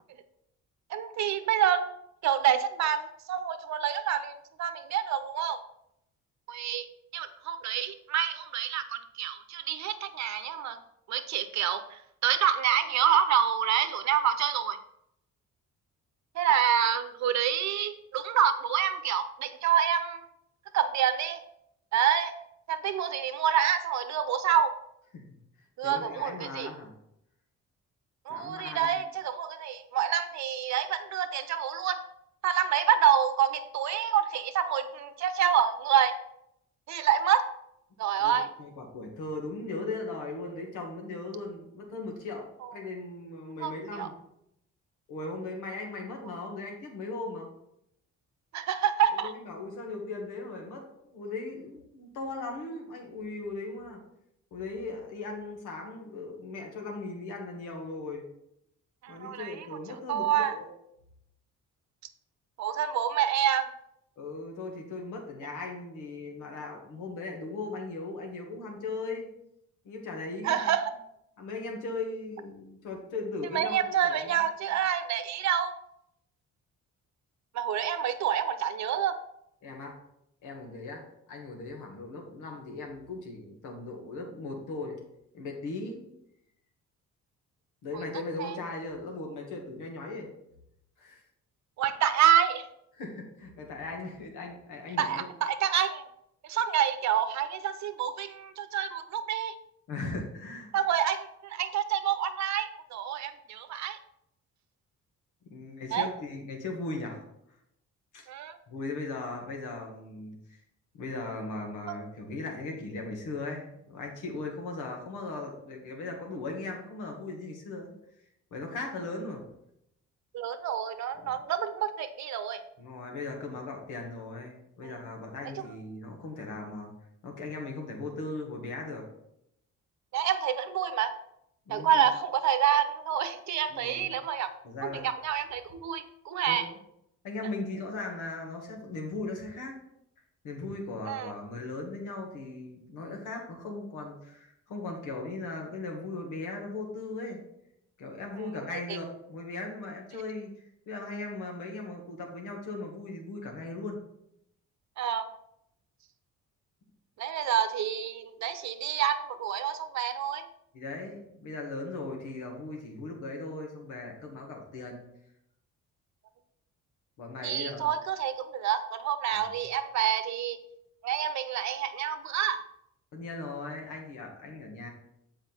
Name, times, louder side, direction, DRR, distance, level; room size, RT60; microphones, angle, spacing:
voice 1, 0.9-1.8 2.2-5.6 6.5-6.9 7.1-10.8 11.1-14.8 16.3-20.3 20.7-21.4 21.9-22.3 22.7-24.7 25.8-26.7 28.3-32.0 32.4-36.1 36.9-37.4 38.0-38.5 43.6-43.7 44.0-44.1 48.5-49.3 59.0-59.6 60.1-60.5 62.6-63.7 70.4-70.9 73.5-75.7 77.5-79.2 88.4-88.5 91.8-92.7 95.0-96.0 96.4-99.5 100.7-104.0 105.9-106.1 108.3-108.6 111.9-112.0 120.3-122.6 124.8-125.0 130.1-131.1 131.7-134.5 134.8-136.7 141.1-141.3 148.9-149.0 155.0-155.3 157.2-160.4 167.4-170.6 171.0-172.6, right 9 dB, 65° right, 11 dB, 0.8 m, -27 dB
voice 2, 25.8-26.9 28.3-29.0 38.2-44.1 45.1-47.5 49.1-54.0 54.5-58.3 59.1-60.7 64.2-69.3 69.9-70.7 71.4-74.4 79.6-80.0 80.4-85.0 85.3-86.1 87.8-90.3 91.0-91.2 93.0-95.3 99.9-100.7 105.4-107.2 108.1-108.3 108.7-110.6 110.9-117.9 118.5-119.4 121.2-121.4 122.8-126.9 127.2-129.0 131.7-132.1 133.7-134.1 134.6-135.1 136.5-136.7 137.2-139.7 140.4-147.4 148.0-150.5 150.9-154.0 160.7-165.1 167.2-167.9 169.3-169.6 173.1-174.9, left 3 dB, 85° left, 2 dB, 1.8 m, -38 dB
7.8 x 4.8 x 4.5 m, 0.77 s
cardioid pair, 90°, 30 cm